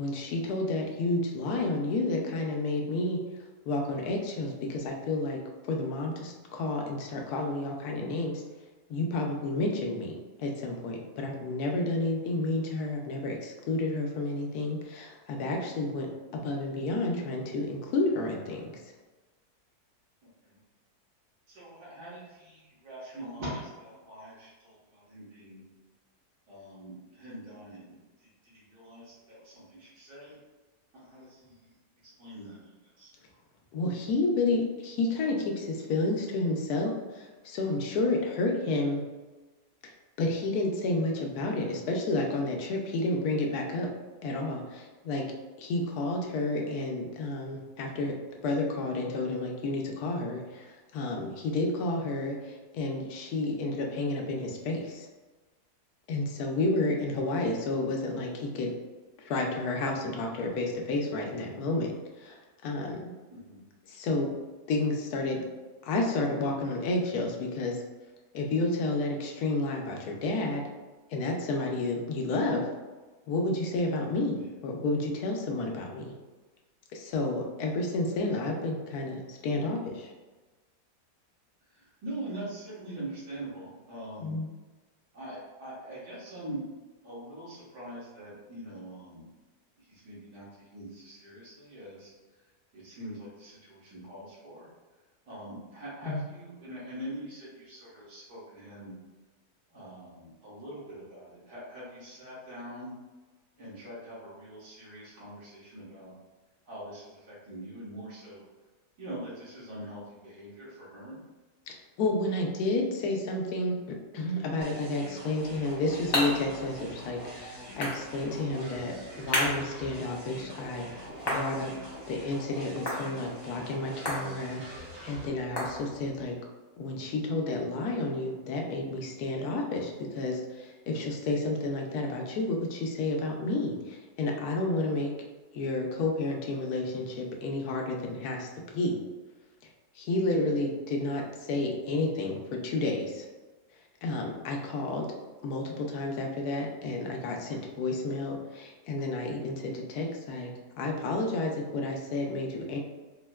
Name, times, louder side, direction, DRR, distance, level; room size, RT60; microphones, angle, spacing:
voice 1, 0.0-3.2 3.7-8.4 8.9-18.7 33.7-39.0 39.8-39.9 40.2-43.9 44.2-45.3 45.6-48.2 48.4-55.1 56.1-58.7 59.2-63.1 63.9-64.3 64.7-65.4 65.8-67.8 68.3-70.6 71.1-72.7 73.3-74.4 74.6-76.1 76.9-80.1 84.2-84.5 96.1-96.2 112.0-121.7 122.1-126.4 126.8-135.1 135.5-139.0 139.6-139.7 139.9-143.3 144.0-145.1 145.4-150.5 150.8-152.8, left 2 dB, 80° left, 1 dB, 1.1 m, -31 dB
voice 2, 20.2-20.6 21.5-25.6 26.5-30.4 30.9-31.8 32.0-33.4 57.2-57.3 63.3-63.6 74.3-74.6 78.1-78.8 81.7-84.3 85.1-86.6 87.0-89.3 89.8-92.4 92.7-94.7 95.3-98.9 99.7-102.9 103.6-106.1 106.7-108.4 109.0-111.2 145.2-145.3, right 1 dB, 80° right, -8 dB, 1.8 m, -43 dB
sound 1, 114.6-125.3, equal, 55° right, 1.5 m, -45 dB
golf ball hits stereo, 115.4-126.3, left 1 dB, 30° left, 0.4 m, -37 dB
4.4 x 2.1 x 2.2 m, 1.2 s
omnidirectional pair, 1.7 m